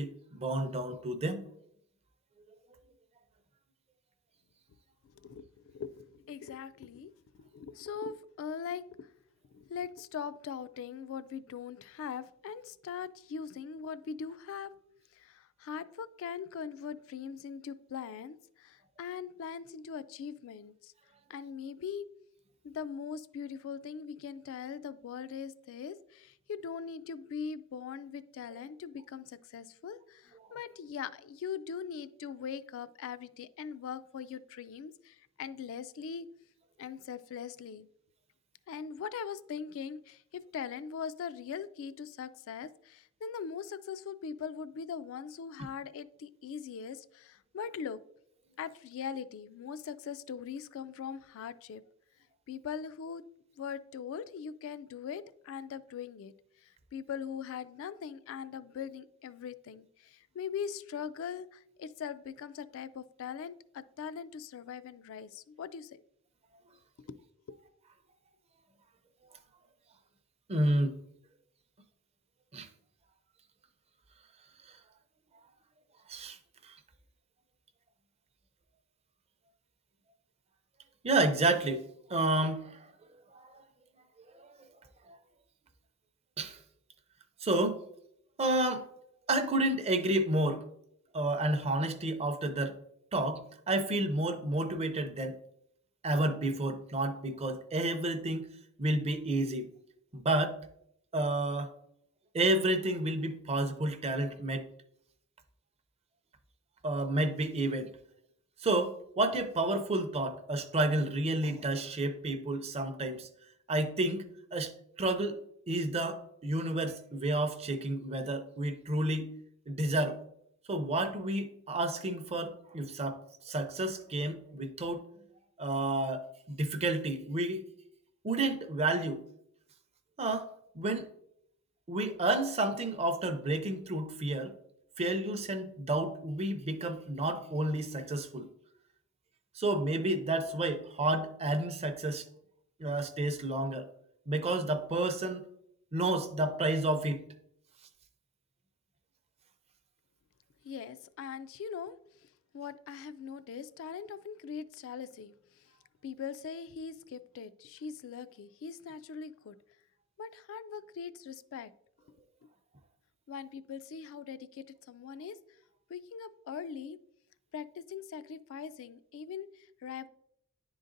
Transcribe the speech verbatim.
bound down to them. Exactly. So, uh, like, let's stop doubting what we don't have and start using what we do have. Hard work can convert dreams into plans and plans into achievements. And maybe the most beautiful thing we can tell the world is this: you don't need to be born with talent to become successful. But yeah, you do need to wake up every day and work for your dreams endlessly and selflessly. And what I was thinking, if talent was the real key to success, then the most successful people would be the ones who had it the easiest. But look, at reality, most success stories come from hardship. People who were told you can do it end up doing it. People who had nothing end up building everything. Maybe struggle itself becomes a type of talent, a talent to survive and rise. What do you say? Mm, yeah, exactly. Um, so, um, I couldn't agree more. Uh, and honesty after the talk, I feel more motivated than ever before. Not because everything will be easy, but uh, everything will be possible. Talent met uh, met be event. So, what a powerful thought. A struggle really does shape people sometimes. I think a struggle is the universe way of checking whether we truly deserve. So, what we asking for if su- success came without uh, difficulty, we wouldn't value. Uh, when we earn something after breaking through fear, failures, and doubt, we become not only successful. So maybe that's why hard earned success uh, stays longer because the person knows the price of it. Yes, and you know what I have noticed? Talent often creates jealousy. People say he's gifted, she's lucky, he's naturally good. But hard work creates respect. When people see how dedicated someone is, waking up early, practicing sacrificing, even rap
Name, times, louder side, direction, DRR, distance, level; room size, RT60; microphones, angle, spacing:
voice 1, 0.0-1.4 70.5-71.0 72.5-72.7 76.1-76.4 76.6-76.8 81.0-82.9 83.3-83.5 84.4-84.6 85.1-85.2 86.4-86.6 87.4-87.8 88.4-88.9 89.3-90.6 91.1-92.8 93.1-95.4 96.0-98.5 98.8-99.7 100.1-100.6 101.1-101.7 102.3-104.7 106.8-107.9 108.6-113.3 113.7-114.2 114.5-114.7 115.0-115.4 115.7-119.3 119.7-120.2 120.7-125.0 125.6-126.3 126.6-127.6 128.2-129.2 130.2-130.5 130.7-131.1 131.9-134.6 135.0-138.5 139.6-142.3 142.8-143.9 144.3-145.5 145.9-147.2, right 2 dB, 30° right, 8 dB, 0.5 m, -30 dB
voice 2, 5.1-7.1 7.4-9.1 9.5-14.7 15.1-20.9 21.3-22.1 22.6-36.3 36.8-37.9 38.7-48.0 48.6-51.8 52.5-53.3 53.6-56.3 56.6-66.0 67.1-67.2 150.6-152.0 152.5-155.3 155.6-155.7 156.0-159.6 160.2-161.7 163.3-165.4 165.9-167.0 167.5-170.1, left 7 dB, 60° left, 16 dB, 0.3 m, -41 dB
10.0 x 3.9 x 2.6 m, 0.73 s
head